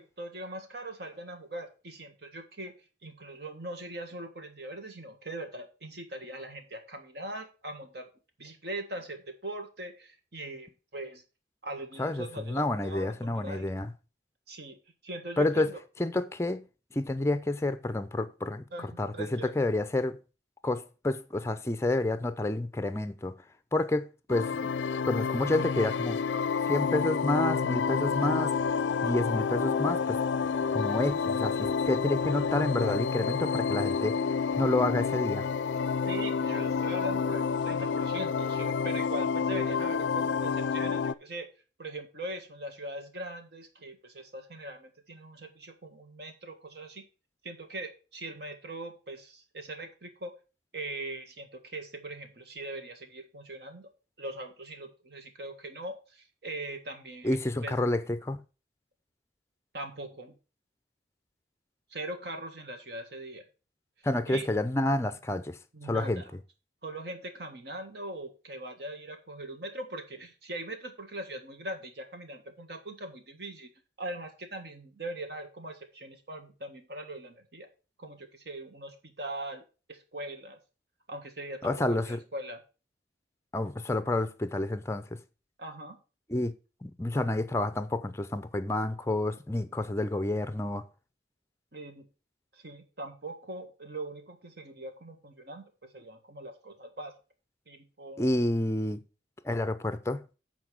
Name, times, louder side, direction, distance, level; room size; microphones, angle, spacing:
voice 1, 0.0-2.7 3.0-8.1 8.4-11.2 11.6-13.7 14.5-15.8 18.7-19.5 36.0-41.5 41.8-47.1 47.4-50.3 50.7-53.9 54.2-57.4 57.6-57.7 59.7-60.3 61.9-63.4 64.3-64.5 65.7-66.3 66.8-73.7 74.0-77.7 78.0-79.6 79.9-80.6 81.1-82.6 85.6-86.0 91.7-92.1 92.5-97.1 97.7-98.3, right 1 dB, 60° right, 1.6 m, -41 dB
voice 2, 12.0-13.9 15.4-15.7 16.0-16.6 16.9-18.6 19.0-20.2 20.6-23.3 23.7-24.7 25.1-26.2 26.7-28.8 29.0-30.2 30.7-34.1 34.6-35.5 57.2-58.4 64.0-65.6 65.8-66.2 81.6-82.2 83.5-85.0 86.3-86.5 86.8-90.9 98.2-99.0 99.4-100.2, left 2 dB, 15° left, 0.5 m, -29 dB
sound 1, 24.3-41.1, left 6 dB, 80° left, 0.4 m, -29 dB
8.1 x 4.4 x 6.1 m
head